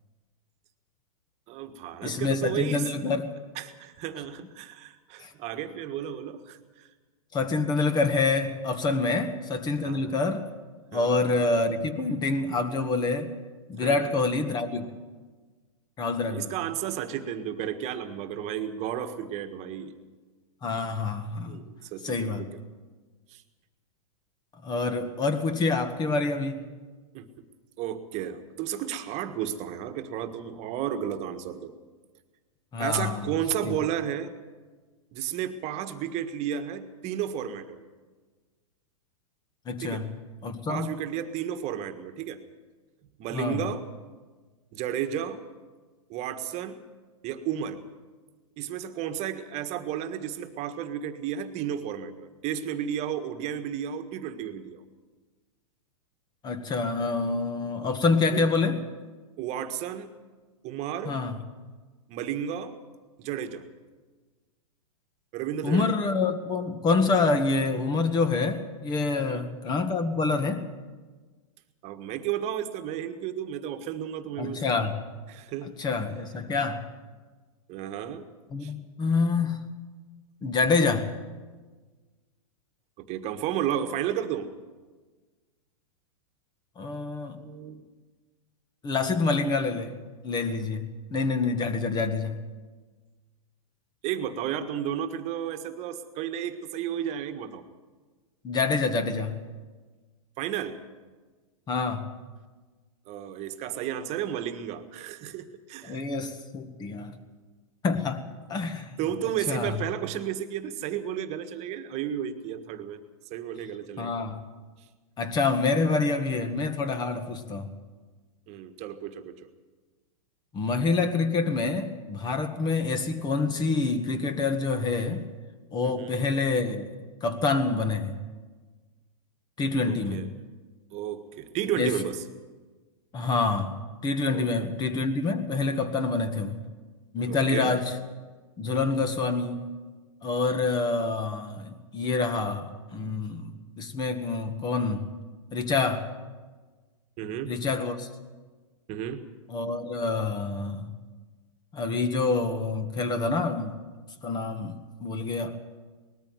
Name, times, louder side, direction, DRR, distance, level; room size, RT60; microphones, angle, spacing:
voice 1, 1.5-2.9 3.5-6.9 9.8-10.0 10.9-11.3 13.8-14.2 16.2-19.9 21.5-22.5 23.3-23.4 27.1-27.3 27.8-31.7 32.8-34.3 35.1-37.8 39.8-40.0 40.7-42.4 43.2-43.8 44.7-45.4 46.1-46.8 47.2-47.8 48.6-54.8 58.3-58.4 59.4-60.1 60.6-61.2 62.1-62.8 63.2-63.7 65.3-66.0 69.2-69.5 71.8-74.6 75.3-75.8 77.7-78.3 78.6-78.7 83.0-84.5 87.4-87.8 94.0-97.6 100.4-100.8 103.1-106.1 109.0-113.0 113.3-114.2 118.5-119.5 122.6-122.7 125.8-126.2 129.8-130.3 130.9-132.2 134.3-134.4 137.2-137.8 147.2-147.5 148.9-149.2, right 10 dB, 35° right, 8 dB, 1.6 m, -33 dB
voice 2, 2.0-3.3 5.2-5.3 7.3-10.4 10.9-13.3 13.7-14.9 16.0-16.5 20.6-21.6 22.0-22.5 24.6-26.7 32.7-33.3 33.6-33.8 39.7-40.1 40.4-40.9 43.3-43.6 56.4-58.8 61.1-61.4 65.6-70.7 74.4-75.0 75.8-76.9 78.5-79.6 80.4-81.1 86.8-87.4 88.8-89.9 90.2-92.4 98.4-99.4 101.7-102.1 105.8-107.2 107.8-108.2 108.5-108.9 109.5-109.8 114.0-114.4 115.2-117.7 120.5-125.2 125.7-126.9 127.2-128.2 129.6-130.3 131.8-131.9 133.1-133.7 134.0-136.6 137.1-137.9 138.6-139.7 140.2-143.5 143.8-145.1 145.5-146.1 147.5-148.1 149.5-150.9 151.7-153.8 154.2-155.6, left 3 dB, 20° left, 9 dB, 1.8 m, -27 dB
20.0 x 14.0 x 9.6 m, 1.4 s
hypercardioid pair, 125°, 18 cm